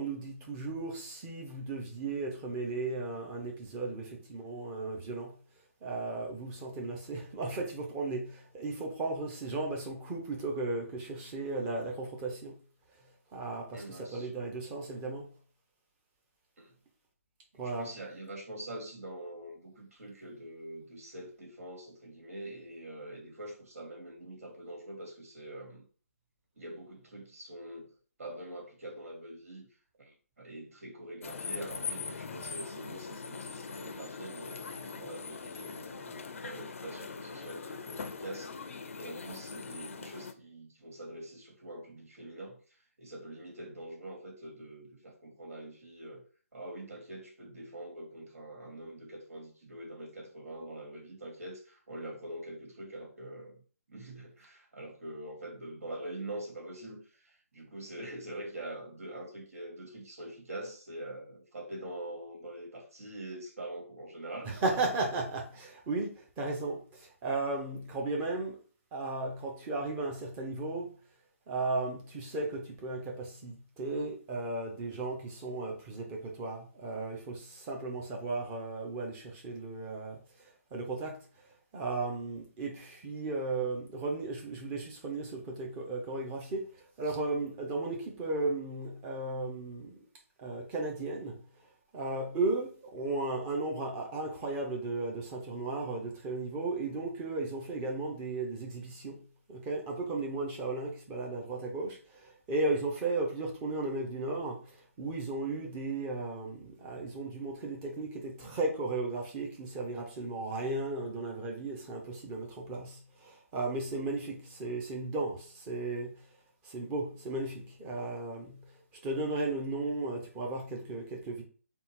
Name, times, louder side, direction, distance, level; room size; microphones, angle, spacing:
voice 1, 0.0-5.3 5.8-12.6 13.3-15.3 17.6-17.9 64.6-68.6 68.9-70.9 71.5-80.2 80.7-81.2 81.7-86.7 87.0-90.0 90.4-91.4 91.9-99.2 99.5-116.2 116.6-118.7 119.0-121.4, right 2 dB, 15° right, 0.8 m, -35 dB
voice 2, 13.7-14.6 16.6-16.7 17.6-25.9 26.6-27.9 28.2-29.7 30.0-38.5 39.0-42.6 43.0-46.2 46.5-53.6 53.9-64.7, right 1 dB, 70° right, 2.1 m, -44 dB
sound 1, 31.2-40.3, left 5 dB, 60° left, 0.5 m, -41 dB
3.7 x 2.4 x 4.3 m
hypercardioid pair, 165°, 8 cm